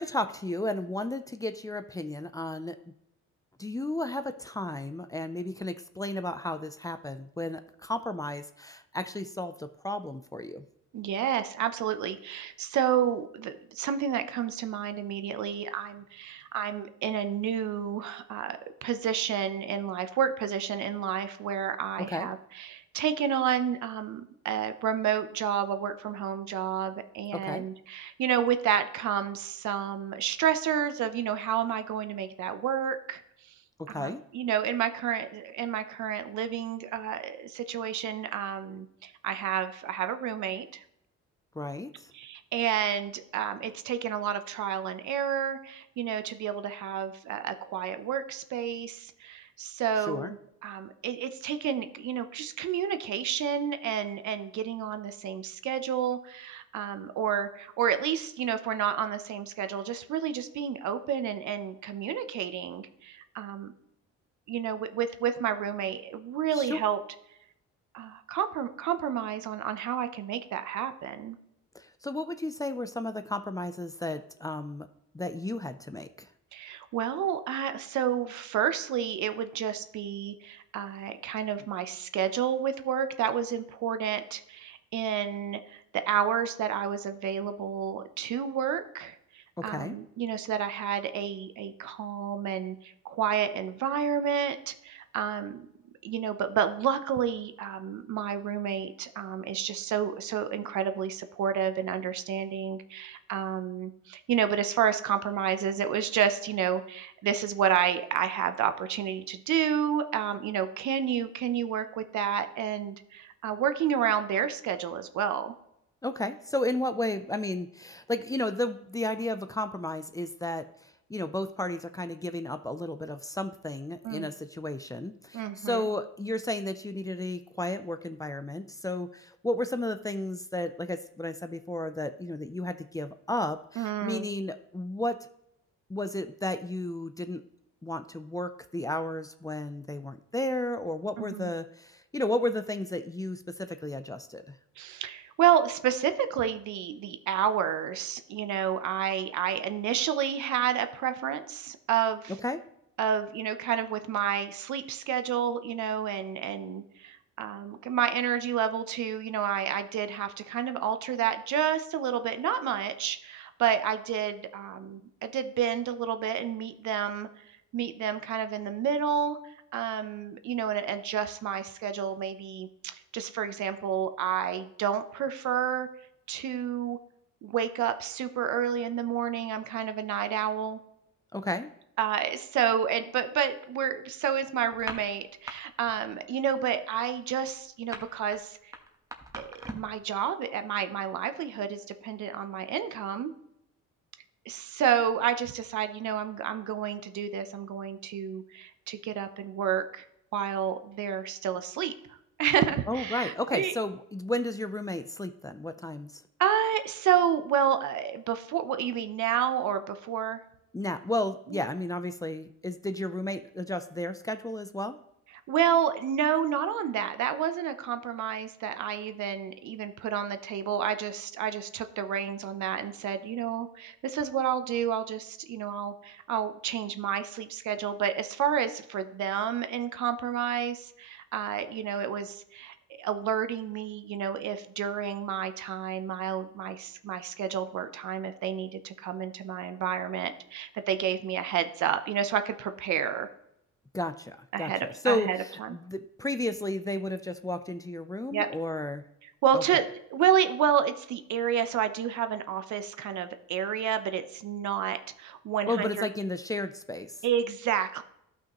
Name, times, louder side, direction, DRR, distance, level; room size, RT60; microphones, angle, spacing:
voice 1, 0.0-2.8 3.6-10.6 22.1-22.3 27.3-27.7 33.8-34.2 41.6-42.1 50.1-50.3 66.5-66.8 71.7-74.9 75.1-76.3 89.6-90.0 116.0-135.3 135.9-137.4 137.8-144.6 152.4-152.6 181.3-181.7 202.9-206.1 210.7-215.0 243.9-245.3 245.7-249.0 249.5-249.6 255.7-257.1, left 1 dB, 10° left, 10 dB, 0.5 m, -33 dB
voice 2, 10.9-33.2 33.9-40.8 42.1-50.4 50.6-63.7 64.5-67.0 67.9-71.4 76.5-85.8 86.1-95.7 96.0-115.6 124.0-124.3 125.3-125.9 133.8-134.3 141.2-141.5 144.8-152.4 153.0-167.3 167.7-175.9 176.3-177.0 177.4-180.8 182.0-188.7 189.3-193.3 194.5-200.0 200.3-203.7 206.4-210.4 211.5-211.6 215.5-243.3 244.5-245.8 248.3-248.5 249.4-256.0 257.2-258.0, right 9 dB, 70° right, 11 dB, 0.7 m, -30 dB
sound 1, 184.7-185.5 185.9-186.2 186.4-190.0, right 1 dB, 10° right, 1.2 m, -40 dB
12.5 x 5.8 x 3.0 m, 0.80 s
cardioid pair, 90°, 30 cm